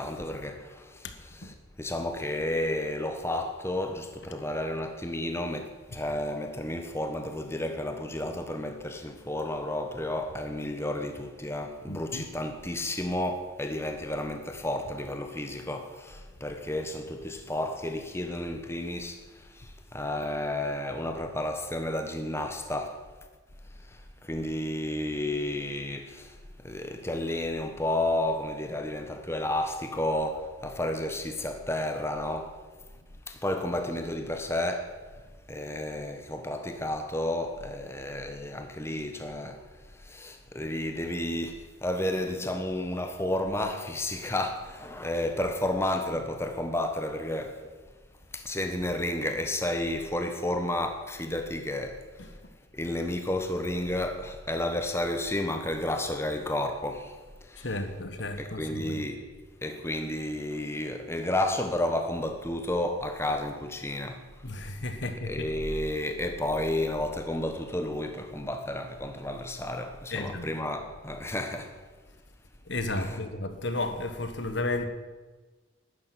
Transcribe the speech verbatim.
tanto perché diciamo che l'ho fatto giusto per variare un attimino, met- cioè mettermi in forma. Devo dire che la pugilato per mettersi in forma proprio è il migliore di tutti, eh. Bruci tantissimo e diventi veramente forte a livello fisico, perché sono tutti sport che richiedono in primis eh, una preparazione da ginnasta, quindi eh, ti alleni un po', come dire, a diventare più elastico, a fare esercizi a terra, no? Poi il combattimento di per sé eh, che ho praticato, eh, anche lì, cioè devi, devi avere, diciamo, una forma fisica eh, performante per poter combattere, perché se entri nel ring e sei fuori forma, fidati che il nemico sul ring è l'avversario, sì, ma anche il grasso che ha il corpo. Certo, certo. E quindi E quindi il grasso però va combattuto a casa in cucina e, e poi una volta combattuto lui puoi combattere anche contro l'avversario, insomma. Esatto. Prima esatto, esatto, no, fortunatamente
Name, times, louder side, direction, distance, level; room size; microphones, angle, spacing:
voice 1, 0.0-23.0 23.8-32.6 33.3-34.9 35.5-39.6 39.9-47.6 48.3-52.4 52.7-57.8 58.4-59.3 59.6-64.3 65.3-71.8 73.0-73.3, left 1 dB, 15° left, 1.2 m, -32 dB
voice 2, 11.9-12.3 52.2-52.3 57.6-59.0 64.4-65.6 70.1-70.5 72.7-74.9, left 2 dB, 65° left, 1.5 m, -33 dB
12.5 x 10.5 x 9.2 m
head